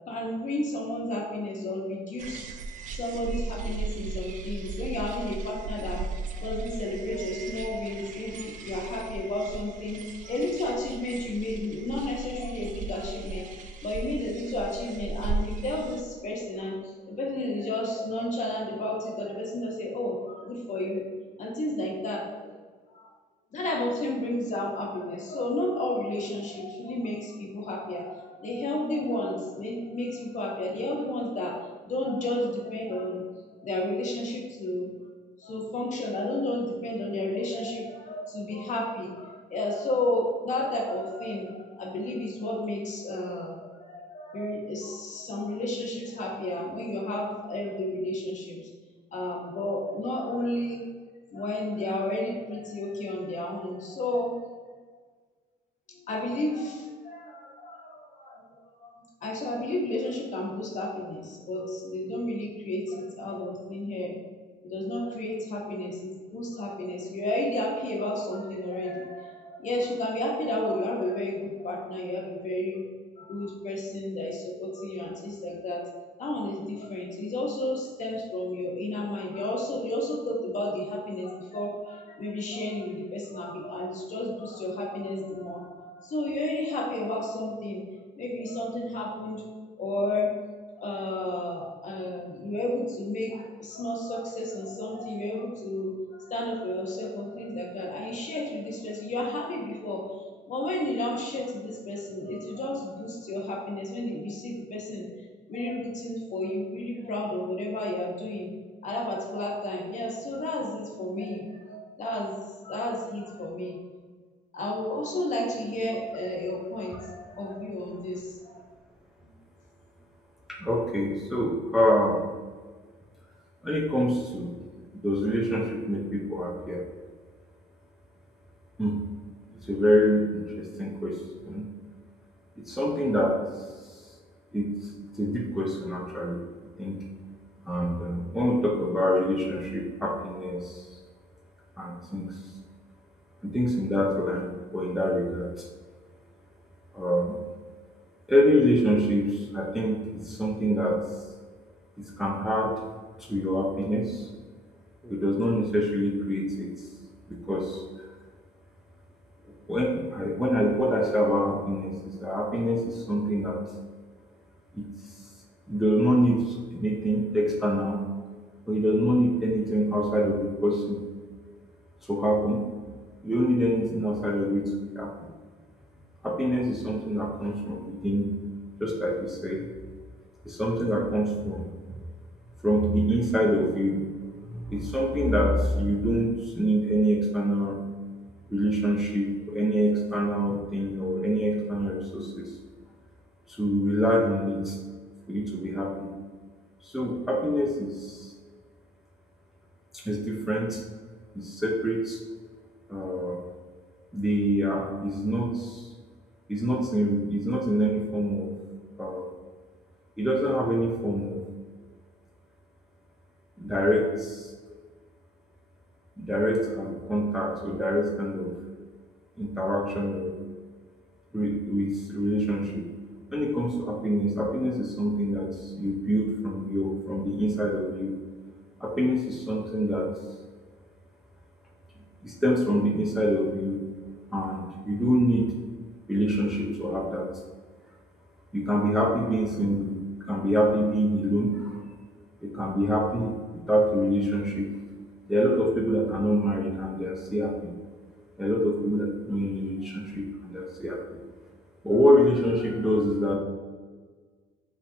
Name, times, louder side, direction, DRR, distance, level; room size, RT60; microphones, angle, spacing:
voice 1, 0.1-2.5 2.9-21.1 21.4-22.5 22.9-23.1 23.5-34.9 35.4-48.7 49.1-50.9 51.1-54.6 55.9-64.2 64.6-72.8 73.2-75.9 76.2-87.9 88.2-89.5 89.8-90.4 90.8-100.2 100.5-108.5 108.8-112.4 112.6-113.8 114.5-118.7 119.2-119.3, left 1 dB, 45° left, -1 dB, 1.1 m, -32 dB
sound 1, 2.2-16.0, right 3 dB, 50° right, 0.4 m, -36 dB
voice 2, 120.5-122.3 123.6-124.5 125.0-126.8 128.8-129.0 129.7-131.2 131.4-131.7 132.6-133.4 133.9-134.0 134.5-134.7 135.2-136.4 136.8-137.0 137.7-140.8 141.8-142.3 143.4-145.7 146.9-147.4 148.3-151.0 152.0-152.7 153.2-154.3 155.0-156.9 157.3-157.8 159.7-163.6 164.7-164.9 165.7-168.0 168.7-171.0 172.1-172.6 173.2-175.1 176.2-178.3 178.8-179.6 180.5-181.7 182.6-184.0 184.5-187.8 188.5-192.5 193.5-194.8 195.3-196.1 196.8-198.3 199.9-200.8 201.4-202.2 202.9-203.4 204.1-205.9 206.5-208.5 209.0-209.3 210.2-211.4 213.6-214.5 216.2-218.5 219.4-220.3 221.3-222.8 223.3-228.1 228.8-230.1 232.2-233.8 234.3-235.5 236.1-237.3 238.5-240.0 240.3-241.8 242.4-244.7 245.3-247.7 248.4-251.0 251.8-253.3, equal, ahead, -2 dB, 0.6 m, -26 dB
5.2 x 3.4 x 2.7 m, 1.4 s
cardioid pair, 110°, 17 cm